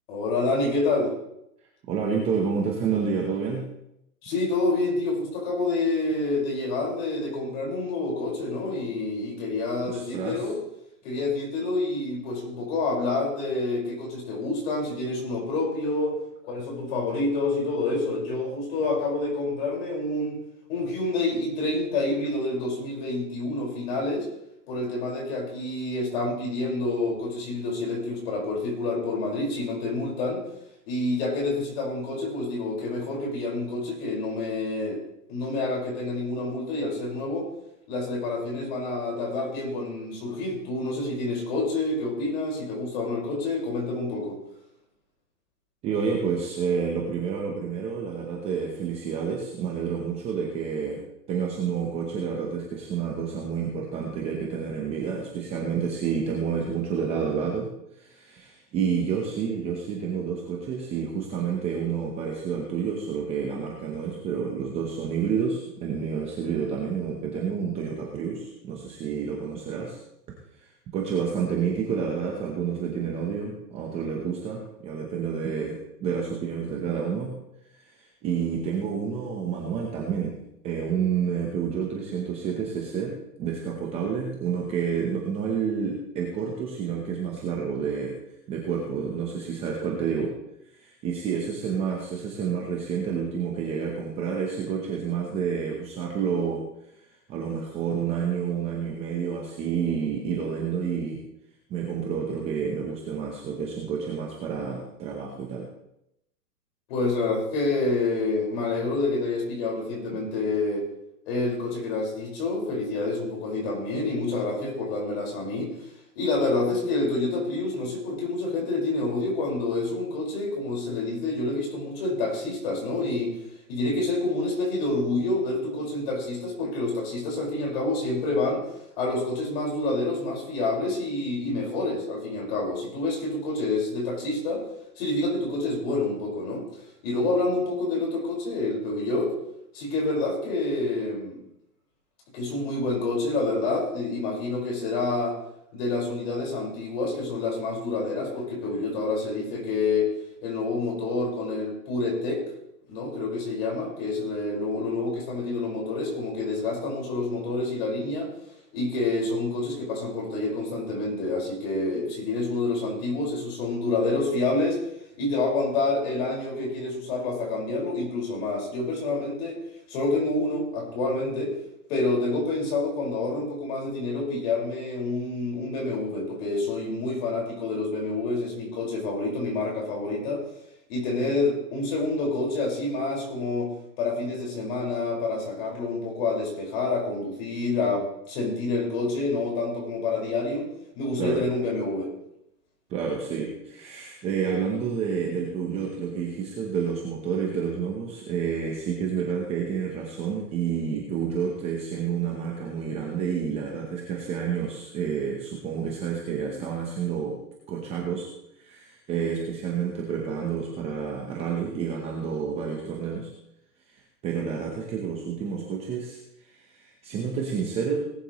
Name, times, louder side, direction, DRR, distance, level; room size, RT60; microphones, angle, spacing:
voice 1, 0.1-1.1 4.2-10.6 11.0-16.2 16.4-20.4 20.7-24.3 24.7-30.4 30.9-35.0 35.3-37.5 37.9-44.4 106.9-110.9 111.3-115.7 116.2-123.4 123.7-128.6 129.0-134.6 135.0-136.6 137.0-139.3 139.7-141.4 142.3-145.4 145.7-150.1 150.4-152.4 152.9-158.3 158.7-164.8 165.2-169.6 169.9-171.5 171.9-180.4 180.9-183.7 184.0-190.7 191.0-192.1, left 2 dB, 35° left, -1 dB, 5.3 m, -28 dB
voice 2, 1.9-3.7 9.8-10.5 45.8-51.0 51.3-70.0 70.6-77.4 77.9-80.4 80.6-88.1 88.5-90.3 90.7-96.6 97.3-101.2 101.7-105.7 191.2-191.4 192.9-207.4 207.7-208.3 208.6-213.3 213.9-218.1, right 6 dB, 10° right, -1 dB, 0.9 m, -29 dB
19.0 x 10.0 x 3.1 m, 0.82 s
hypercardioid pair, 160°, 49 cm